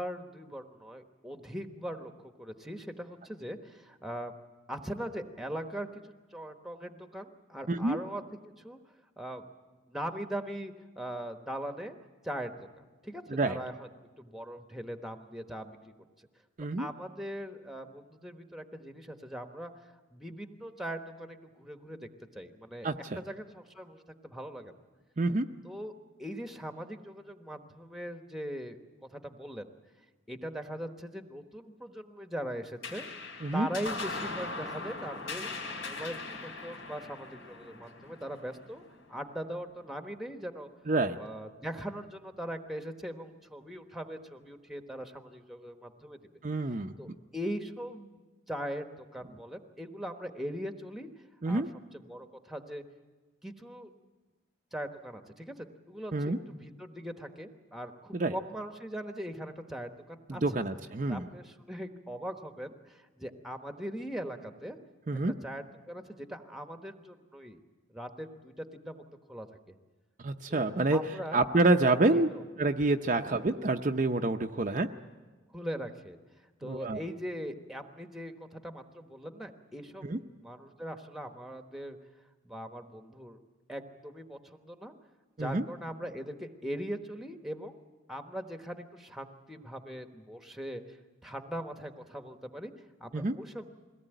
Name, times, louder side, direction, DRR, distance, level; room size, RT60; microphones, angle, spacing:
voice 1, 0.0-4.3 4.7-6.0 6.3-8.8 9.2-9.5 9.9-12.0 12.2-12.7 13.0-13.9 14.2-15.9 16.8-19.7 20.1-22.9 23.2-24.7 25.6-25.9 26.2-28.8 29.1-29.7 30.3-33.0 33.5-35.5 35.8-38.8 39.1-40.7 41.2-46.2 47.0-48.2 48.5-51.1 51.5-51.6 51.9-52.8 53.4-53.9 54.7-60.6 61.1-64.8 65.4-67.6 67.9-69.8 70.5-70.6 70.9-71.4 72.1-72.4 75.5-76.2 76.6-80.1 80.4-82.0 82.4-83.4 83.7-84.9 85.4-87.8 88.1-91.0 91.2-92.7 93.0-93.7, equal, ahead, 6 dB, 1.1 m, -40 dB
voice 2, 7.7-8.0 13.3-13.6 16.6-16.9 22.8-23.2 25.2-25.5 33.4-33.7 40.9-41.2 46.4-46.9 51.4-51.7 56.1-56.4 58.1-58.3 60.3-61.3 65.1-65.3 70.2-71.0 71.3-72.3 72.6-74.9 76.6-77.0 80.0-80.2 85.4-85.6 93.1-93.4, right 2 dB, 40° right, 4 dB, 0.6 m, -27 dB
sound 1, 32.8-39.6, left 3 dB, 85° left, 4.1 m, -40 dB
22.0 x 18.0 x 9.0 m, 1.3 s
head